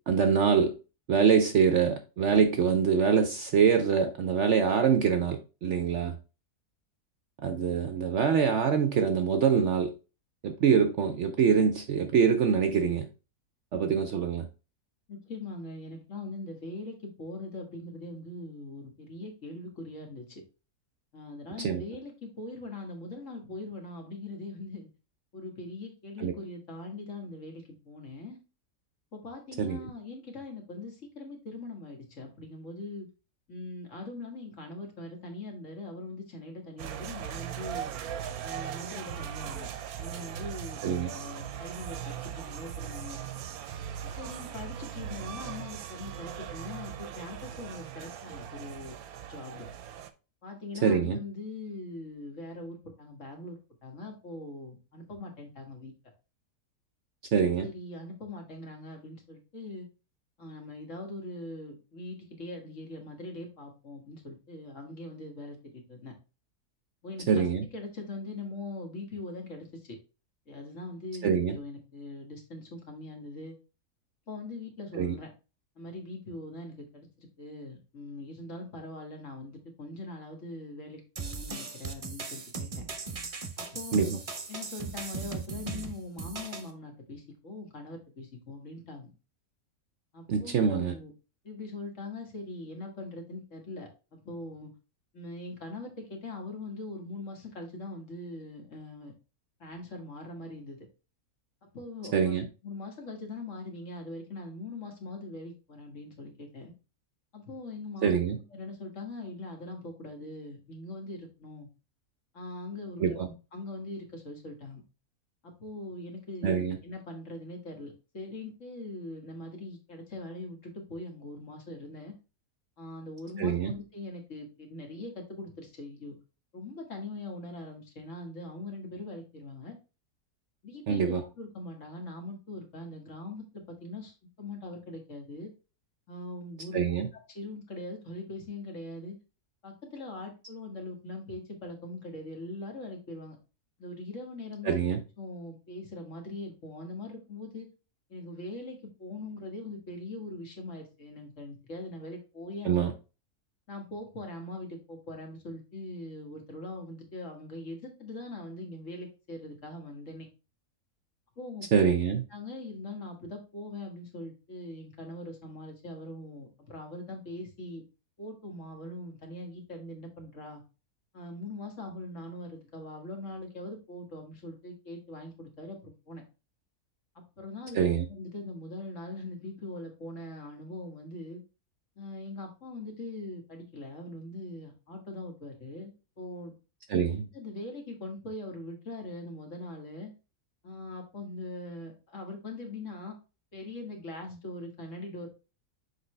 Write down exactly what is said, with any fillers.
அந்த நாள் வேலை செய்ற வேலைக்கு வந்து வேலை சேர்ற அந்த வேலைய ஆரம்பிக்கிற நாள் இல்லைங்களா? அது அந்த வேலைய ஆரம்பிக்கிற அந்த முதல் நாள் எப்படி இருக்கும்? எப்படி இருந்துச்சு? எப்படி இருக்குன்னு நெனைக்கிறீங்க? அத பத்தி கொஞ்சம் சொல்லுங்களேன். நிச்சயமாங்க. எனக்கெல்லாம் வந்து இந்த வேலைக்கு போறது அப்படிங்கிறதே வந்து ஒரு பெரிய கேள்விக்குறியா இருந்துச்சு. அ அதனால இந்த நிச்சயமா. வேலைக்கு போயிருவேனா, அந்த முதல் நாள் போயிருவேனா அப்படிங்கிறதே வந்து ஒரு பெரிய கண்டிப்பா. கேள்விக்குறிய தாண்டி தான் அந்த வேலைக்கு போனேன். இப்போ பார்த்தீங்கன்னா, சரிங்க. ஏன்னு கேட்டா எனக்கு வந்து சீக்கிரமே திருமணம் ஆயிடுச்சு. அப்படிங்கும்போது ம் அதுவும் இல்லாம என் கணவர் வேற தனியா இருந்தாரு. அவர் வந்து சென்னையில தனியா இருந்தாரு. நான் வந்து அ மதுரையில தனியா இருந்தேன். நான் வந்து சரிங்க. அ கல்லூரியில படிச்சுட்டு இருந்தேன். திருமணமாச்சு. சரி படிச்சுட்டு இருந்தோனே, அம்மா வீட்டுக்காரங்க படிச்சுட்டு இருந்தோம். அப்போ கேம்பஸ்ல ஒண்ணு செலக்ட் ஆனேன் ஒரு ஜாப்ல. பார்த்தீங்கன்னா, அது சரிங்க. வந்து வேற ஊர் போட்டாங்க. பெங்களூர் போட்டாங்க. அப்போ அனுப்ப மாட்டேன்ட்டாங்க வீட்ல. சரிங்க. சரி அனுப்ப மாட்டேங்கிறாங்க அப்படின்னு சொல்லிட்டு, அ நம்ம ஏதாவது ஒரு வீட்டுக்கிட்டயே அந்த ஏரியா மதுரையிலேயே பார்ப்போம் அப்படின்னு சொல்லிட்டு, அங்கேயே வந்து வேலை தேடிட்டு இருந்தேன். இப்போ எனக்கு சரிங்க. ஃபர்ஸ்ட்டு கிடைச்சது வந்து என்னமோ பிபிஓ தான் கிடைச்சுச்சு. அதுதான் வந்து சரிங்க. கொஞ்சம் எனக்கு டிஸ்டன்ஸும் கம்மியா இருந்தது. அப்போ வந்து வீட்ல சரிங்க. சொல்றேன். இந்த மாரி பிபிஓ தான் எனக்கு கிடைச்சிருக்கு. ம் இருந்தாலும் பரவால்ல. நான் வந்துட்டு கொஞ்ச நாளாவது வேலைக்கு போணும்னு நெனைக்கிறேன் அப்படின்னு சொல்லிட்டு கேட்டேன். அப்போ கண்டிப்பா. என்ன சொல்ட்டாங்க ஒரே வார்த்தையில, "நீ உன் மாமனார், மாமனார்ட்ட பேசிக்கோ, உன் கணவர்ட்ட பேசிக்கோ" அப்படின்ட்டாங்க. அப்போ நிச்சயமாங்க. இப்படி சொல்ட்டாங்க. சரி என்ன பண்றதுன்னு தெர்ல. அப்போ ம் என் கணவர்ட்ட கேட்டேன். அவரும் வந்து ஒரு மூணு மாசம் கழிச்சு தான் வந்து அ ட்ரான்ஸ்ஃபர் மாறுற மாரி இருந்தது. அப்போ அ சரிங்க. மூணு மாசம் கழிச்சு தானே மாறுவீங்க. அதுவரைக்கும் நான் மூணு மாசமாவது வேலைக்கு போறேன் அப்படின்னு சொல்லி கேட்டேன். அப்போ எங்க சரிங்க. மாமனார் என்ன சொல்ட்டாங்க, "இல்ல அதெல்லாம் போக்கூடாது. நீ இங்க வந்து இருக்கணும். அ அங்க ஒரு கண்டிப்பா. அங்க வந்து இருக்க சொல்லி" சொல்ட்டாங்க. அப்போ எனக்கு சரிங்க. என்ன பண்றதுன்னே தெரியல. சரின்ட்டு இந்த மாதிரி கிடைச்ச வேலைய விட்டுட்டு போய் அங்க ஒரு மாசம் இருந்தேன். அ அந்த ஒரு மாசம் சரிங்க. வந்துட்டு எனக்கு நெறைய கத்துக் குடுத்துருச்சு. ஐயோ! ரொம்ப தனிமையா உணர ஆரம்பிச்சுட்டேன். ஏன்னா வந்து அவங்க ரெண்டு பேரும் வேலைக்கு போயிருவாங்க. வீட்லயும் கண்டிப்பா. யாரும் இருக்க மாட்டாங்க. நான் மட்டும் இருப்பேன். அந்த கிராமத்துல பார்த்தீங்கன்னா, சுத்தமா டவர் கிடைக்காது. ஆ ஒரு சரிங்க. தொலைக்காட்சியும் கிடையாது, தொலைபேசியும் கிடையாது. பக்கத்துல ஆட்களும் அந்த அளவுக்குலாம் பேச்சு பழக்கமும் கிடையாது. எல்லாரும் வேலைக்கு போயிருவாங்க. அந்த ஒரு இரவு நேரமாவது சரிங்க. கொஞ்சம் பேசுற மாதிரியே இருக்கும். அந்த மாரி இருக்கும்போது, எனக்கு வேலைக்கு போணுங்கிறதே வந்து பெரிய ஒரு விஷயம் ஆயிருச்சு. எனக்கு எனக்கு தெரியாது நான் வேலைக்கு போயே நிச்சயமா. ஆகணும். நான் போப்போறேன், அம்மா வீட்டுக்கு போப்போறேன் அப்படின்னு சொல்லிட்டு ஒரு தடவலாம் வந்துட்டு அங்க எதிர்த்துட்டு தான் நான் வந்து இங்க வேலைக்கு சேர்றதுக்காக வந்தேனே. அப்போ அவங்க போ சரிங்க. மாட்டாங்க. இருந்தாலும் நான் அப்படிதான் போவேன் அப்படின்னு சொல்லிட்டு என் கணவர சமாளிச்சு அவரும் அப்புறம் அவரு தான் பேசி போட்டும்மா அவளும் தனியா வீட்ல இருந்து என்ன பண்றா? அ மூணு மாசம் ஆகல நானும் வர்றதுக்கு. அவ அவ்வளோ நாளைக்காவது போகட்டும் அப்படின்னு சொல்லிட்டு கேட்டு வாங்கி குடுத்தாரு. அப்புறம் போனேன். அப்புறம் தான் சரிங்க. அதுக்கப்புறம் வந்துட்டு அந்த முதல் நாள் அந்த பிபிஓல போன அனுபவம் வந்து அ எங்க அப்பா வந்துட்டு படிக்கல. அவர் வந்து ஆட்டோ தான் ஓட்டுவாரு. இப்போ சரிங்க. அந்த வேலைக்கு கொண்டு போய் அவரு விடுறாரு அந்த மொத நாளு. ஆ அப்போ அந்த அவருக்கு வந்து எப்படின்னா, பெரிய இந்த கிளாஸ் டோரு, கண்ணாடி டோர்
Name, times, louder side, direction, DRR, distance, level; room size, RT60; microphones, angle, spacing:
voice 1, 0.1-0.7 1.1-6.2 7.4-9.9 10.4-13.1 13.7-14.5 21.6-21.8 26.2-26.3 29.6-29.8 40.8-41.1 50.8-51.2 57.3-57.7 67.3-67.7 71.2-71.6 75.0-75.2 83.9-84.2 90.3-90.9 102.1-102.5 108.0-108.4 113.0-113.3 116.4-116.8 123.4-123.7 130.9-131.2 136.7-137.1 144.6-145.0 152.6-152.9 161.7-162.2 177.7-178.0 186.9-187.3, right 6 dB, 65° right, 7 dB, 0.8 m, -25 dB
voice 2, 15.1-20.4 21.1-24.9 25.3-28.4 29.1-33.1 33.5-37.9 38.4-39.7 40.0-43.4 44.0-49.0 49.3-49.7 50.4-55.9 57.6-59.9 60.4-66.1 67.0-67.5 67.7-70.0 70.5-73.5 74.3-75.3 75.8-82.8 83.6-84.1 84.5-89.1 90.1-91.1 91.4-94.7 95.1-99.1 99.6-100.9 101.6-106.7 107.3-108.1 108.5-111.7 112.3-114.8 115.4-122.1 122.8-126.1 126.5-129.8 130.6-135.5 136.1-136.8 137.3-139.2 139.6-143.4 143.8-144.8 145.2-147.7 148.1-152.8 153.7-160.3 161.4-161.7 162.3-167.8 168.2-170.6 171.1-176.2 177.4-177.8 178.1-181.4 182.0-186.5 187.3-190.1 190.6-193.2 193.5-195.3, left 2 dB, 55° left, 2 dB, 1.9 m, -41 dB
sound 1, 36.8-50.1, right 9 dB, 80° right, 1.1 m, -39 dB
sound 2, 81.2-86.7, right 4 dB, 35° right, 0.6 m, -38 dB
6.6 x 4.7 x 3.2 m, 0.31 s
omnidirectional pair, 1.6 m